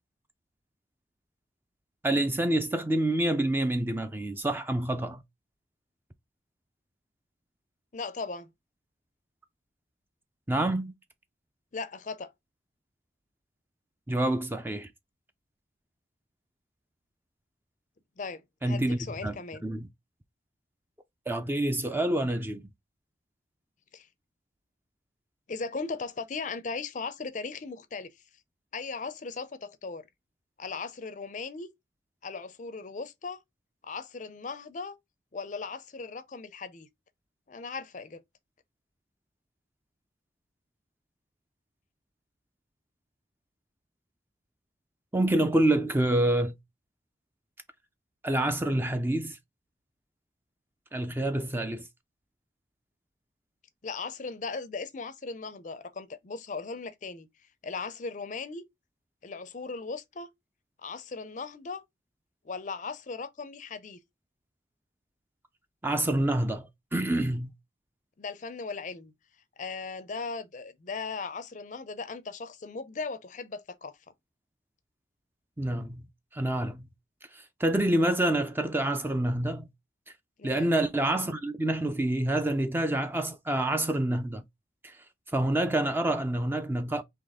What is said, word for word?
الإنسان يستخدم مئة بالمئة من دماغه، صح أم خطأ؟ لا طبعا. نعم؟ لا خطأ. جوابك صحيح. طيب أنت هديك سؤال كمان. اعطيني سؤال وأنا أجيب. إذا كنت تستطيع أن تعيش في عصر تاريخي مختلف، أي عصر سوف تختار؟ العصر الروماني، العصور الوسطى، عصر النهضة، ولا العصر الرقمي الحديث؟ أنا عارفة إجابتك. ممكن أقول لك العصر الحديث، الخيار الثالث. لا عصر ده, ده اسمه عصر النهضة رقم ت... بص هقولهم لك تاني: العصر الروماني، العصور الوسطى، عصر النهضة، ولا عصر رقمي حديث؟ عصر النهضة. ده الفن والعلم. آه ده ده عصر النهضة، ده أنت شخص مبدع وتحب الثقافة. نعم أنا أعلم. تدري لماذا أنا اخترت عصر النهضة؟ لأن العصر الذي نحن فيه هذا نتاج عصر النهضة، فهناك أنا أرى أن هناك نقاء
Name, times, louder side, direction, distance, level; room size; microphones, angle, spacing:
voice 1, 2.0-5.2 10.5-10.9 14.1-14.9 18.6-19.4 19.6-19.9 21.3-22.7 45.1-46.6 48.2-49.4 50.9-51.9 65.8-67.5 75.6-76.1 76.3-76.9 77.3-79.7 80.4-84.4 84.8-85.0 85.3-87.0, right 1 dB, 10° right, 0.4 m, -27 dB
voice 2, 7.9-8.5 11.7-12.3 18.2-19.6 23.9-24.1 25.5-28.1 28.7-30.1 30.6-31.7 32.2-33.4 33.8-35.0 35.3-36.9 37.5-38.2 53.8-57.3 57.6-58.6 59.2-60.3 60.8-61.8 62.4-64.0 68.2-69.1 69.6-73.9 80.4-80.7, left 4 dB, 40° left, 0.5 m, -38 dB
4.0 x 2.8 x 3.5 m
head